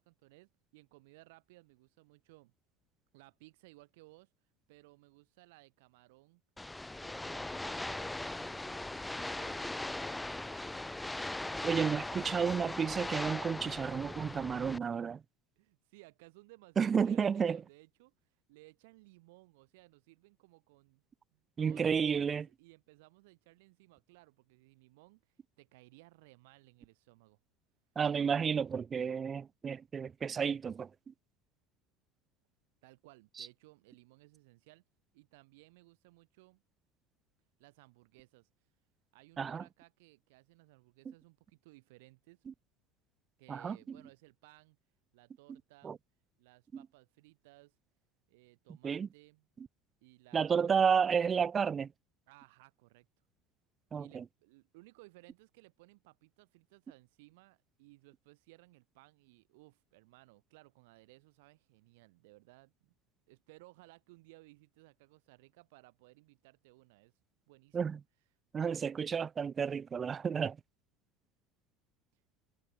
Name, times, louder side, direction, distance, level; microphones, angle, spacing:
voice 1, 0.0-2.5 3.1-4.3 4.7-6.4 7.0-10.9 15.6-18.1 18.5-21.0 21.3-27.4 32.8-34.8 35.1-36.6 37.6-38.5 39.1-42.5 43.4-44.8 45.1-45.9 46.4-47.7 48.3-49.5 50.0-50.8 52.3-53.1 54.0-62.9 63.3-67.1 67.5-67.9, right 23 dB, 80° right, 5.9 m, -60 dB
sound 1, 6.6-14.8, left 2 dB, 10° left, 2.1 m, -39 dB
voice 2, 11.6-15.2 16.8-17.6 21.6-22.4 28.0-31.1 33.4-33.5 39.4-39.6 43.5-43.8 45.8-46.0 48.8-49.1 50.3-51.9 53.9-54.2 67.7-68.0 68.5-70.6, right 6 dB, 25° right, 0.9 m, -31 dB
supercardioid pair, 120°, 0 cm